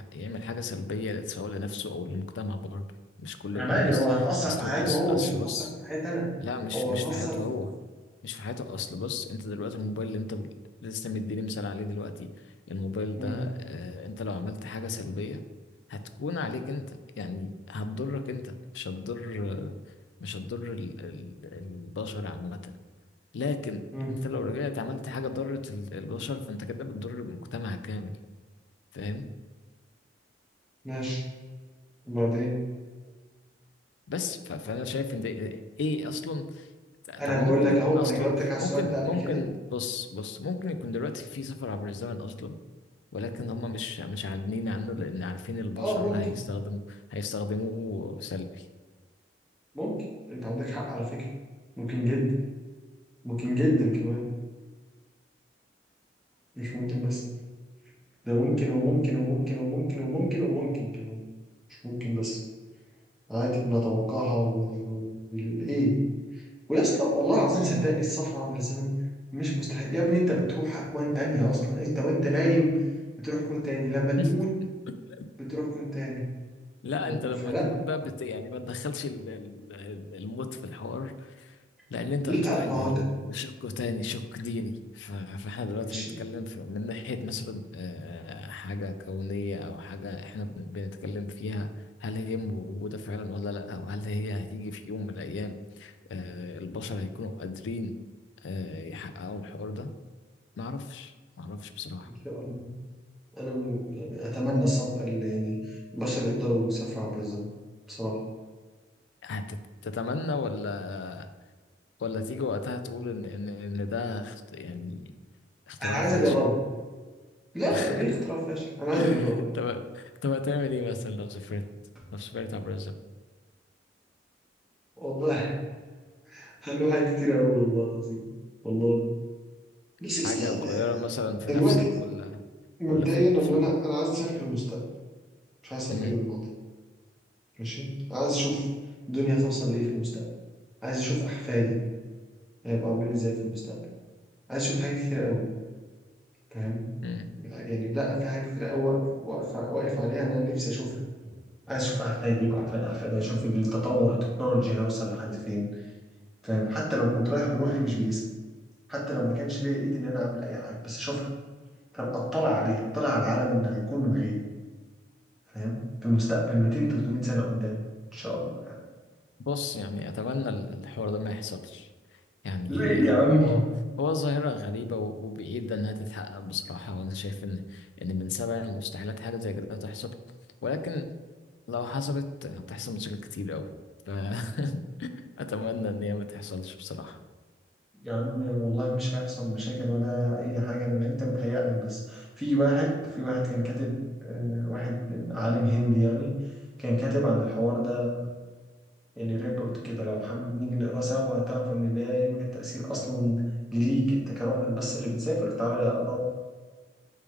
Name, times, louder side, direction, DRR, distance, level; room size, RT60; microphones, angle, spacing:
voice 1, 0.0-2.9 3.2-4.1 4.4-5.7 6.4-7.7 8.2-10.5 10.8-12.3 12.7-15.4 15.9-19.7 20.2-22.7 23.3-28.2 28.9-29.3 34.1-36.7 37.1-38.3 38.6-42.6 43.1-48.7 74.2-74.3 75.1-75.3 76.8-81.6 81.9-91.7 92.0-97.9 98.4-99.9 100.6-102.1 109.2-109.6 109.8-111.3 112.0-115.1 115.7-116.4 117.7-118.0 118.9-119.3 119.5-121.7 122.1-122.9 130.2-132.3 132.9-133.6 135.9-136.2 147.0-147.3 169.5-171.9 172.4-173.6 174.0-180.1 180.6-181.1 181.7-183.7 184.1-187.2, left 3 dB, 85° left, 9 dB, 0.4 m, -34 dB
voice 2, 3.5-5.3 5.5-6.3 6.7-7.4 13.2-13.4 23.9-24.1 30.8-31.2 32.1-32.6 37.2-39.4 45.8-46.4 49.7-51.2 51.8-52.4 53.2-54.3 56.5-57.2 58.2-61.2 61.8-62.4 63.3-65.1 65.3-66.0 66.7-68.9 69.3-72.7 73.2-74.5 75.4-76.2 77.0-77.2 77.4-77.6 82.3-83.0 85.9-86.2 102.2-102.7 103.3-107.5 107.9-108.2 115.8-116.5 117.5-119.4 125.0-125.6 126.3-128.2 128.6-129.1 130.0-130.9 131.5-131.9 132.8-134.8 135.6-136.4 137.6-138.7 139.1-140.2 140.8-141.8 142.6-143.8 144.5-145.4 146.5-146.9 147.4-150.9 151.7-155.7 156.4-158.2 158.9-161.3 161.9-164.4 165.5-167.8 168.1-168.8 172.7-173.6 188.0-196.3 196.8-198.3 199.2-203.4 203.7-206.2, equal, ahead, -6 dB, 1.2 m, -27 dB
Mallet percussion, 104.6-106.8, left 3 dB, 70° right, 0.8 m, -46 dB
3.4 x 3.3 x 4.6 m, 1.4 s
head